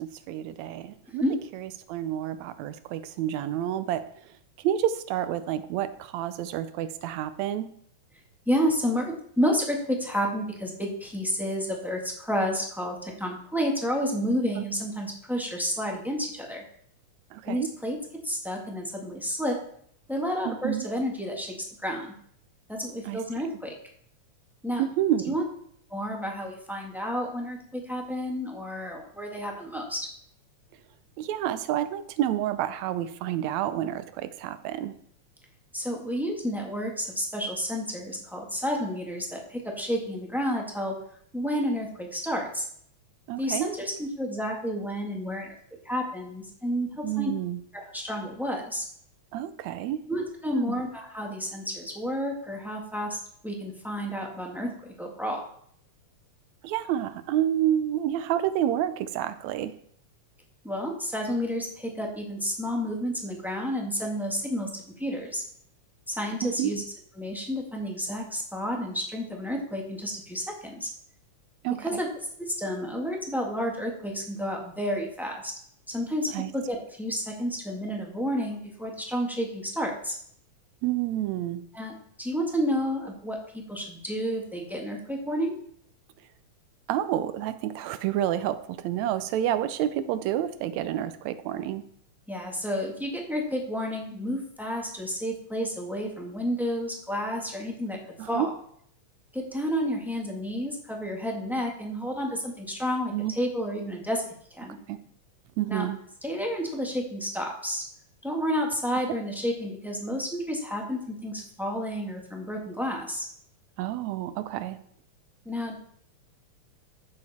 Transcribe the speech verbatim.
questions for you today. I'm really Mhm. curious to learn more about earthquakes in general, but can you just start with like what causes earthquakes to happen? Yeah, so mer- most earthquakes happen because big pieces of the Earth's crust, called tectonic plates, are always moving and sometimes push or slide against each other. When Okay. these plates get stuck and then suddenly slip, they let out a burst of Hmm. energy that shakes the ground. That's what we I feel as an see. earthquake. Now, do you Hmm. want more about how we find out when earthquakes happen or where they happen most? Yeah, so I'd like to know more about how we find out when earthquakes happen. So we use networks of special sensors called seismometers that pick up shaking in the ground to tell when an earthquake starts. These Okay. sensors can show exactly when and where an earthquake happens and help scientists Mm. figure out how strong it was. Okay. You want to know more Hmm. about how these sensors work or how fast we can find out about an earthquake overall? Yeah. Um, yeah, how do they work exactly? Well, seismometers pick up even small movements in the ground and send those signals to computers. Scientists use Hmm. this information to find the exact spot and strength of an earthquake in just a few seconds. Because of Okay. this system, alerts about large earthquakes can go out very fast. Sometimes I people get a see. few seconds to a minute of warning before the strong shaking starts. Hmm. Now, do you want to know of what people should do if they get an earthquake warning? Oh, I think that would be really helpful to know. So, yeah, what should people do if they get an earthquake warning? Yeah, so if you get an earthquake warning, move fast to a safe place away from windows, glass, or anything that could Uh-huh. fall. Get down on your hands and knees, cover your head and neck, and hold on to something strong like a Mhm. table or even a desk if you can. Okay. Now, Mhm. stay there until the shaking stops. Don't run outside during the shaking because most injuries happen from things falling or from broken glass. Oh, okay. Now,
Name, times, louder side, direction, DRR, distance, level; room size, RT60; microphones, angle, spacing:
voice 1, 0.0-1.2 1.5-4.1 4.6-7.7 14.6-14.7 17.3-17.7 20.5-20.9 23.0-23.2 24.8-25.4 31.2-34.9 43.3-43.7 47.0-47.6 49.3-50.0 50.5-50.8 56.6-59.7 66.4-66.7 71.6-72.0 76.3-76.5 80.8-81.6 86.9-91.8 98.2-98.5 103.1-103.3 104.9-105.0 105.6-106.0 113.8-114.8, right 11 dB, 75° right, 13 dB, 1.8 m, -29 dB
voice 2, 8.5-16.6 17.4-18.0 18.2-19.5 20.1-21.5 21.8-22.1 22.7-23.7 24.6-24.8 25.3-25.4 25.9-30.1 35.7-40.9 41.3-42.6 43.4-45.5 45.8-47.3 47.7-48.8 50.1-53.2 53.4-55.4 60.6-64.7 65.0-65.4 66.1-66.8 67.2-70.9 71.8-72.1 72.5-75.5 75.9-80.1 81.7-81.9 82.2-85.5 92.3-98.5 99.3-104.2 104.6-104.8 105.7-105.9 106.2-107.8 108.2-113.2 115.4-115.8, equal, ahead, 0 dB, 1.2 m, -30 dB
14.0 x 7.0 x 4.3 m, 0.65 s
omnidirectional pair, 3.4 m